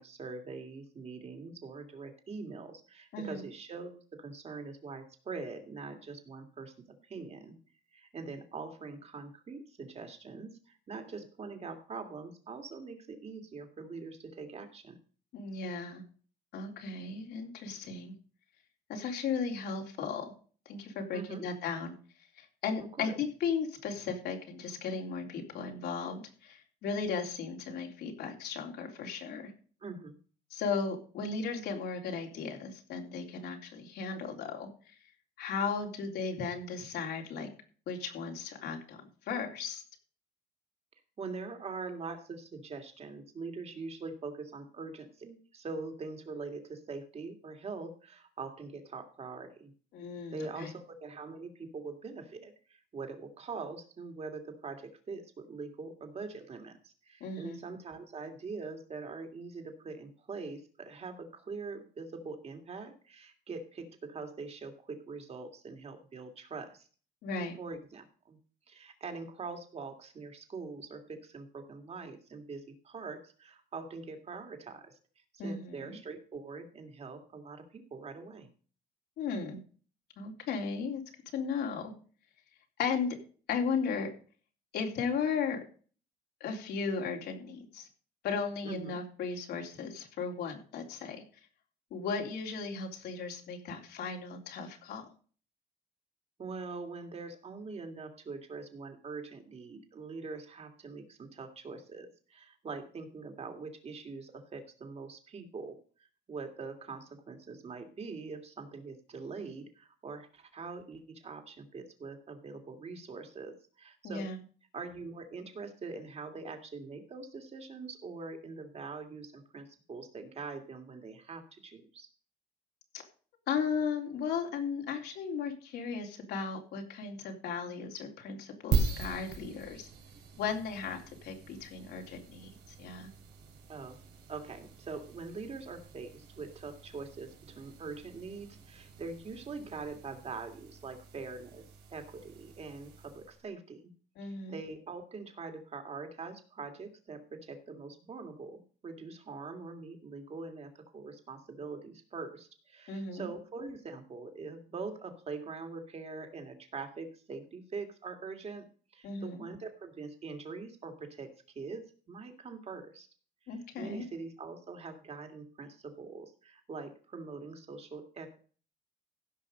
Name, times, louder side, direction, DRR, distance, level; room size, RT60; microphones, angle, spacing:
voice 1, 0.0-7.6 7.9-15.0 21.1-21.5 23.0-23.1 29.8-30.2 41.2-49.7 50.3-66.9 67.4-68.4 68.7-75.0 75.3-78.5 88.6-89.0 96.4-105.8 106.3-114.3 114.7-122.1 133.7-134.0 134.3-143.8 144.2-158.7 158.9-163.1 163.5-168.4, right 4 dB, 40° right, 6 dB, 2.7 m, -43 dB
voice 2, 3.1-3.4 15.3-16.0 16.5-18.1 18.9-20.3 20.6-21.9 22.4-29.5 30.5-34.9 35.4-37.5 37.9-39.0 39.3-39.8 49.9-50.7 57.2-57.6 67.2-67.5 75.4-76.0 79.2-79.6 80.2-81.0 81.3-81.9 82.8-83.2 83.5-84.1 84.7-85.6 86.4-87.9 88.2-91.2 91.9-95.0 114.0-114.4 122.9-123.0 123.5-129.9 130.4-132.5 132.8-133.1 144.1-144.6 152.9-153.3 159.0-159.4 163.5-164.0, left 5 dB, 75° left, 2 dB, 3.5 m, -36 dB
sound 1, 128.7-143.4, right 4 dB, 70° right, 3.5 m, -40 dB
15.5 x 6.0 x 5.3 m, 0.40 s
cardioid pair, 110°, 17 cm